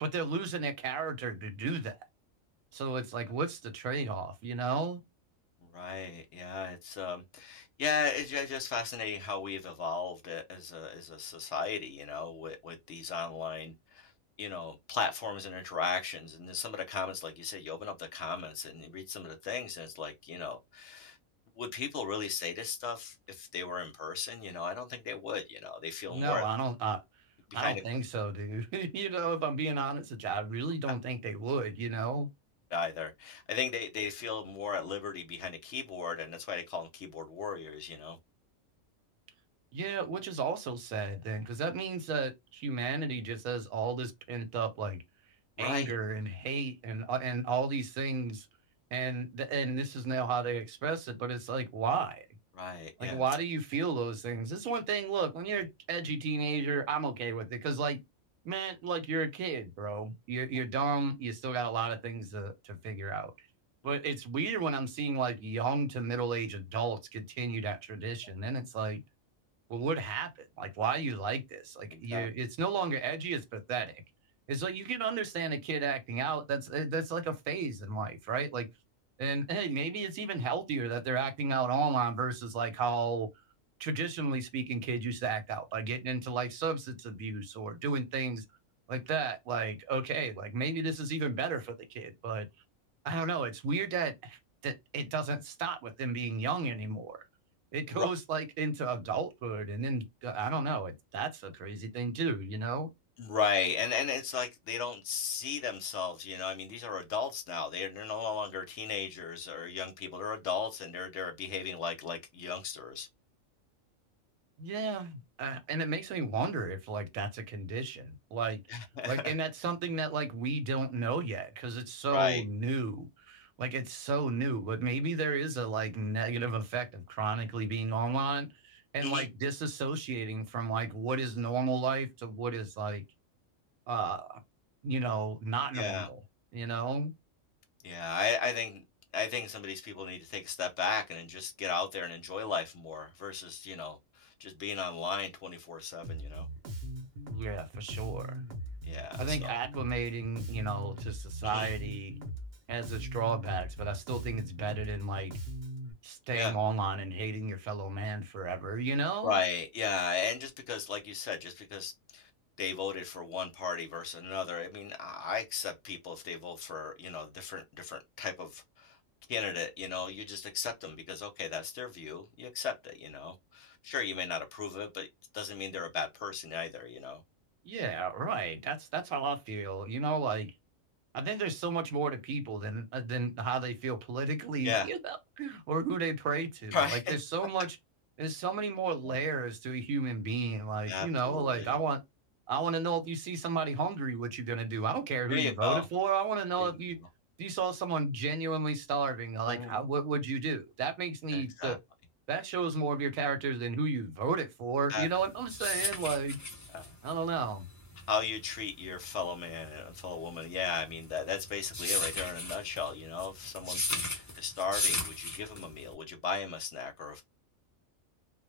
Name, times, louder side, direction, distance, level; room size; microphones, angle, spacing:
voice 1, 0.0-2.0 2.7-5.0 26.1-27.0 27.5-32.3 39.7-45.0 45.6-48.5 48.9-52.3 53.0-58.0 58.4-63.3 63.8-69.0 69.7-70.3 70.6-74.0 74.5-78.7 79.2-83.3 83.8-88.4 88.9-92.5 93.0-97.2 97.7-102.9 114.6-118.6 119.0-133.0 133.9-134.4 134.8-136.2 136.5-137.1 147.3-148.4 149.2-152.2 152.7-155.4 156.0-159.4 177.6-180.5 181.1-187.8 188.2-192.0 192.5-197.0 197.4-201.8 202.3-206.4 207.0-207.7, right 4 dB, 85° right, 1.0 m, -33 dB
voice 2, 5.6-14.1 14.4-21.2 21.6-26.4 27.5-27.8 32.7-38.2 45.6-45.9 52.5-53.2 63.8-63.9 71.9-72.3 97.9-98.1 103.2-113.1 118.7-119.3 122.1-122.4 129.0-129.3 135.7-136.1 137.8-138.8 139.1-146.5 148.9-149.6 151.4-151.7 156.3-156.6 159.2-162.3 162.6-169.0 169.3-175.1 175.3-177.2 184.6-184.9 186.7-187.1 189.0-189.2 190.9-191.7 195.3-195.8 196.6-196.8 199.5-199.8 201.3-201.8 204.9-205.1 206.7-206.9 208.1-217.2, left 6 dB, 65° left, 0.8 m, -36 dB
Bass guitar, 146.0-155.9, right 1 dB, 55° right, 0.8 m, -39 dB
turn pages, 205.1-215.9, left 2 dB, 25° left, 0.4 m, -35 dB
2.1 x 2.1 x 3.0 m
omnidirectional pair, 1.4 m